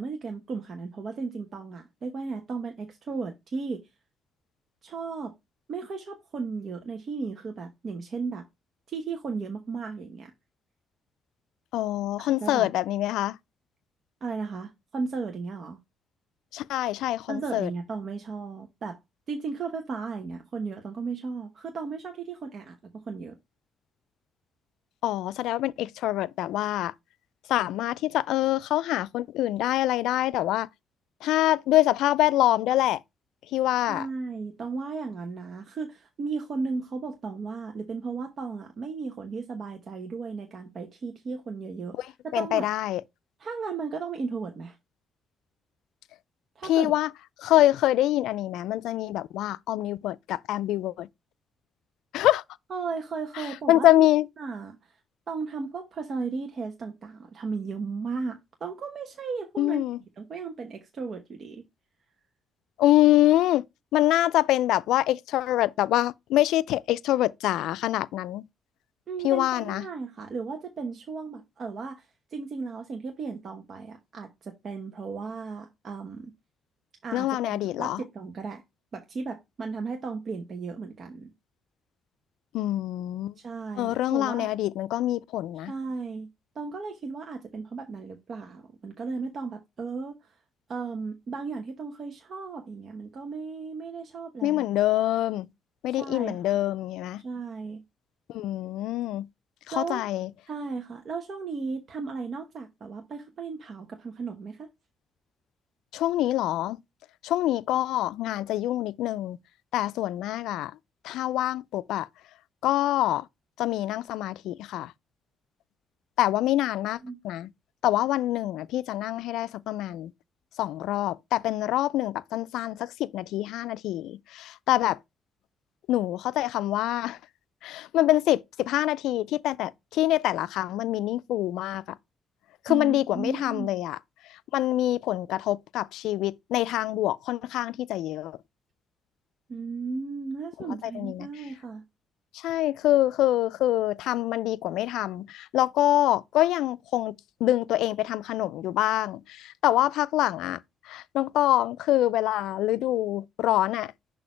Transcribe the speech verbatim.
ไม่ในกลุ่มขานั้นเพราะว่าจริงๆตองอะเรียกว่าไงตองเป็น extrovert ที่ชอบไม่ค่อยชอบคนเยอะในที่นี้คือแบบอย่างเช่นแบบที่ที่คนเยอะมากๆอย่างเงี้ยอ๋อคอนแล้วเสิร์ตแบบนี้ไหมคะอะไรนะคะคอนเสิร์ตอย่างเงี้ยเหรอใช่ใช่คคอนเสิร์ตออย่างเงี้ยตองไม่ชอบแบบจริงๆเครื่องรถไฟฟ้าอย่างเงี้ยคนเยอะตองก็ไม่ชอบคือตองไม่ชอบที่ที่คนแออัดแล้วก็คนเยอะอ๋อแสดงว่าเป็น extrovert แบบว่าสามารถที่จะเออเข้าหาคนอื่นได้อะไรได้แต่ว่าถ้าด้วยสภาพแวดล้อมด้วยแหละพี่ว่าใช่ต้องว่าอย่างนั้นนะคือมีคนนึงเขาบอกตองว่าหรือเป็นเพราะว่าตองอ่ะไม่มีคนที่สบายใจด้วยในการไปที่ที่คนเยอะอุ้ยๆแต่ตองอ่ะเป็นไปได้ถ้างั้นมันก็ต้องเป็น introvert ไหมถ้าเกิดพี่ว่าเคยเคยได้ยินอันนี้ไหมมันจะมีแบบว่า omnivert กับ ambivert เคยเคยเคยแต่ว่ามันจะมีอ่ะต้องทำพวก personality test ต่างๆทำมาเยอะมากตองก็ไม่ใช่พวอืกนั้นมอยู่ดีตองก็ยังเป็น extrovert อยู่ดีอืมมันน่าจะเป็นแบบว่า extrovert แบบว่าไม่ใช่ extrovert จ๋าขนาดนั้นอืมพี่ว่าเป็นไปได้นะค่ะหรือว่าจะเป็นช่วงแบบเออว่าจริงๆแล้วสิ่งที่เปลี่ยนตองไปอ่ะอาจจะเป็นเพราะว่าอืมอ่าอาจจะเรื่องราวในเป็นสภาพอดีตเหรอจิตตองก็ได้แบบที่แบบมันทำให้ตองเปลี่ยนไปเยอะเหมือนกันอืมใช่เออเรื่องราวเพราะว่า ในอดีตมันก็มีผลนะใช่ตองก็เลยคิดว่าอาจจะเป็นเพราะแบบนั้นหรือเปล่า มันก็เลยไม่ต้องแบบเออเอ่อบางอย่างที่ตองเคยชอบอย่างเงี้ยมันก็ไม่ไม่ได้ชอบแล้ไม่เหวมือนเดิมไม่ได้ใช่อินเหมือนค่ะเดิมใช่ไหมใช่อืมแล้วเข้าใจ ใช่ค่ะแล้วช่วงนี้ทำอะไรนอกจากแบบว่าไปเข้าประเด็นเผากับทำขนมไหมคะช่วงนี้เหรอ ช่วงนี้ก็งานจะยุ่งนิดนึง แต่ส่วนมากอะถ้าว่างปุ๊บอะก็จะมีนั่งสมาธิค่ะ แต่ว่าไม่นานมากนะ แต่ว่าวันหนึ่งอะพี่จะนั่งให้ได้สักประมาณสองรอบ แต่เป็นรอบหนึ่งแบบสั้นๆสักสิบนาทีห้านาที แต่แบบหนูเข้าใจคำว่า มันเป็นสิบสิบห้านาทีที่แต่แต่ที่ในแต่ละครั้งมัน meaningful มากอะคือือมันดีกว่าไม่ทำเลยมอะมันมีผลกระทบกับชีวิตในทางบวกค่อนข้างที่จะเยอะอืมน่าสนเข้าใจใจตรงนี้ไหม มากเลยค่ะใช่ คือคือคือทำมันดีกว่าไม่ทำ แล้วก็ก็ยังคงดึงตัวเองไปทำขนมอยู่บ้าง แต่ว่าพักหลังอะน้องตองคือเวลาฤดูร้อนอะ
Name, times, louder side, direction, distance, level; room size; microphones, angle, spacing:
voice 1, 0.0-3.9 4.8-5.3 5.7-8.5 8.9-10.3 12.2-12.7 14.2-15.8 17.3-19.0 19.3-23.4 33.9-42.0 42.2-42.7 43.4-44.8 46.6-46.9 52.7-54.1 54.4-54.9 55.3-59.8 60.2-61.7 69.1-72.1 72.3-76.3 77.0-78.6 78.9-81.3 83.4-84.5 85.7-86.3 86.5-90.3 90.7-94.6 96.0-96.4 97.2-97.8 99.7-100.1 100.5-104.7 117.0-117.2 132.7-133.7 139.5-141.8, right 4 dB, 50° right, 1.0 m, -35 dB
voice 2, 11.7-13.4 16.5-17.7 25.0-26.9 27.5-30.7 31.2-33.0 33.5-34.1 42.0-43.0 46.6-47.1 47.4-51.1 52.1-52.4 53.4-54.3 59.6-60.0 62.8-63.6 63.9-68.5 69.2-69.9 77.1-78.0 82.5-83.4 83.8-85.7 94.4-95.5 95.8-97.2 98.3-99.3 99.7-100.3 105.9-106.8 107.2-109.4 109.7-110.8 111.0-112.1 112.6-113.3 113.6-114.9 116.2-117.0 117.2-117.5 117.8-120.1 120.6-125.0 125.9-127.2 127.6-132.0 132.6-134.0 134.3-138.4 140.9-141.3 142.3-150.6 150.9-153.9, left 14 dB, 90° left, 0.3 m, -25 dB
6.3 x 2.8 x 5.4 m
cardioid pair, 90°, 0 cm